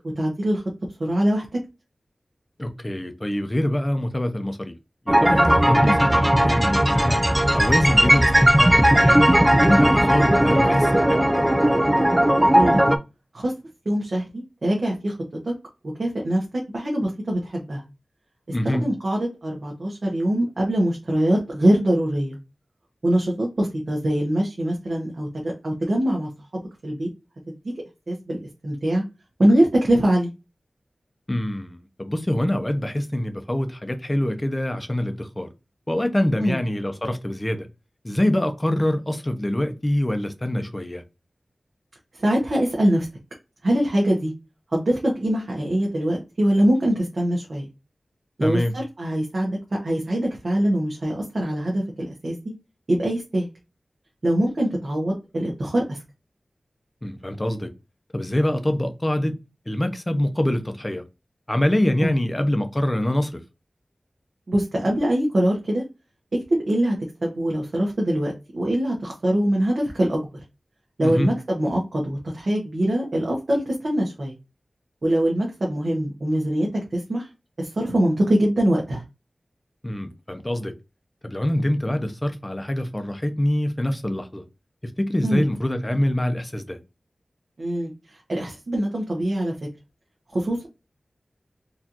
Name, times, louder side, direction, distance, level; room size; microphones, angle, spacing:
voice 1, 0.2-0.6 1.0-1.4 5.8-6.0 12.5-12.8 13.3-13.5 13.8-15.2 15.4-15.5 16.0-16.4 16.7-17.8 18.7-22.4 23.0-26.3 26.8-27.1 28.1-28.4 28.6-29.0 29.4-30.3 36.4-36.6 42.1-43.1 43.6-44.3 44.7-47.7 48.4-52.3 52.9-53.5 54.2-56.0 62.0-62.1 64.5-65.8 66.5-66.9 67.2-70.2 71.0-74.3 75.0-77.3 77.6-79.0 85.2-85.5 87.6-89.5 90.3-90.7, right 1 dB, 60° right, 1.1 m, -23 dB
voice 2, 2.6-4.8 5.1-7.2 7.5-9.2 9.5-11.2 18.5-18.8 31.3-35.5 35.9-37.7 38.0-41.0 48.4-48.7 57.0-57.7 58.1-59.4 59.7-61.0 61.5-63.4 71.0-71.3 79.8-80.7 81.2-84.4 84.8-86.8, left 1 dB, 20° left, 0.7 m, -25 dB
sound 1, 5.1-13.0, right 1 dB, 15° right, 0.4 m, -17 dB
4.3 x 2.6 x 2.9 m
wide cardioid pair, 85°, 0 cm